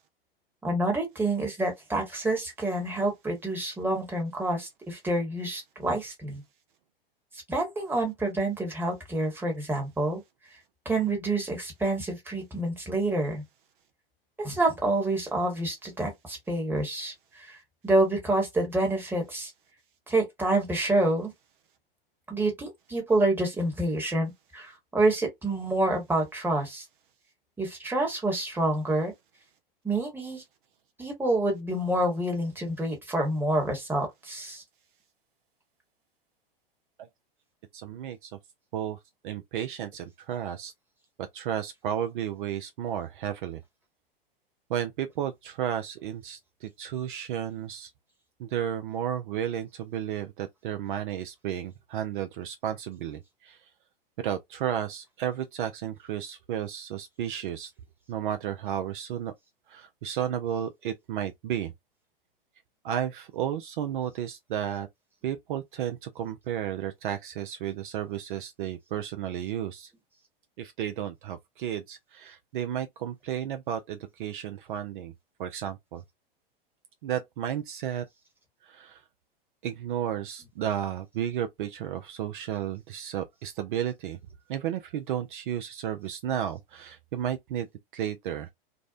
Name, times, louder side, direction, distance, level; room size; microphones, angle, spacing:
voice 1, 0.6-6.4 7.5-10.2 10.8-13.4 14.4-17.6 17.8-19.5 20.1-21.3 22.3-26.8 27.6-29.1 29.8-30.4 31.0-34.6, right 2 dB, 5° right, 1.0 m, -28 dB
voice 2, 37.7-38.3 38.7-39.0 39.2-40.7 41.3-43.6 44.7-47.9 48.4-53.6 54.2-57.7 58.1-59.3 59.7-61.7 62.8-64.9 65.2-69.9 70.6-75.1 75.4-76.0 77.0-78.0 78.6-79.0 79.6-84.2 84.5-87.7 87.9-88.5, right 10 dB, 60° right, 0.4 m, -33 dB
2.6 x 2.0 x 2.4 m
hypercardioid pair, 105°, 29 cm